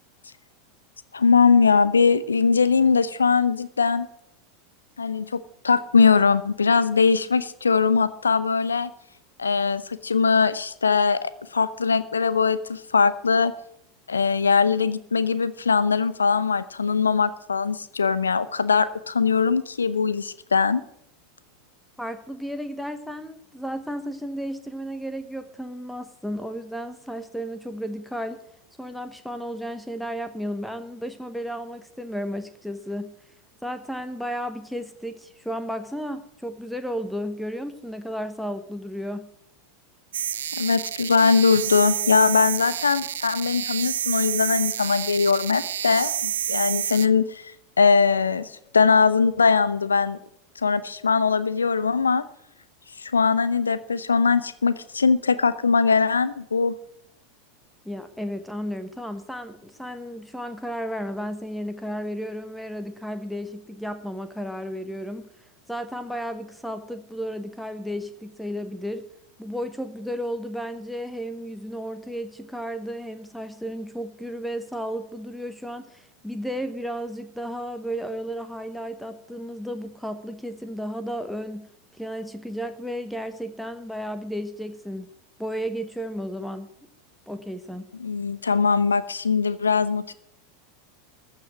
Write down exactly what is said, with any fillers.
Tamam ya, bir inceleyeyim de şu an cidden hani çok takmıyorum. Biraz değişmek istiyorum. Hatta böyle e, saçımı işte farklı renklere boyatıp farklı e, yerlere gitme gibi planlarım falan var. Tanınmamak falan istiyorum ya. O kadar utanıyorum ki bu ilişkiden. Farklı bir yere gidersen zaten saçını değiştirmene gerek yok, tanınmazsın. O yüzden saçlarını çok radikal, sonradan pişman olacağın şeyler yapmayalım. Ben başıma bela almak istemiyorum açıkçası. Zaten bayağı bir kestik. Şu an baksana çok güzel oldu. Görüyor musun ne kadar sağlıklı duruyor? Evet, güzel durdu. Ya ben zaten sen beni tanıyorsun, o yüzden hani sana geliyorum hep de. Yani senin eee sütten ağzın dayandı. Ben sonra pişman olabiliyorum ama şu an hani depresyondan çıkmak için tek aklıma gelen bu. Ya evet, anlıyorum. Tamam, sen sen şu an karar verme. Ben senin yerine karar veriyorum ve radikal bir değişiklik yapmama kararı veriyorum. Zaten bayağı bir kısalttık. Bu da radikal bir değişiklik sayılabilir. Bu boy çok güzel oldu bence. Hem yüzünü ortaya çıkardı, hem saçların çok gür ve sağlıklı duruyor şu an. Bir de birazcık daha böyle aralara highlight attığımızda bu katlı kesim daha da ön plana çıkacak ve gerçekten bayağı bir değişeceksin. Boyaya geçiyorum o zaman. Okey sen. İyi, tamam, bak şimdi biraz motive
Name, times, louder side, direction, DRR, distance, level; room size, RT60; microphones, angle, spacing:
voice 1, 1.1-4.1 5.0-8.9 9.4-13.5 14.1-20.8 40.6-47.5 47.8-50.2 50.6-52.2 53.0-56.7 88.0-90.1, left 5 dB, 75° left, 15 dB, 0.8 m, -21 dB
voice 2, 22.0-28.4 28.8-33.1 33.6-39.3 57.8-65.3 65.7-69.1 69.4-81.7 82.0-85.1 85.4-86.7 87.3-87.9, equal, ahead, 10 dB, 1.1 m, -33 dB
Tangkoko Nature Reserve - Sulawesi Indonesia, 40.1-47.1, right 10 dB, 65° right, 0.4 m, -29 dB
14.5 x 6.4 x 8.9 m, 0.74 s
figure-of-eight pair, 85°, 0 cm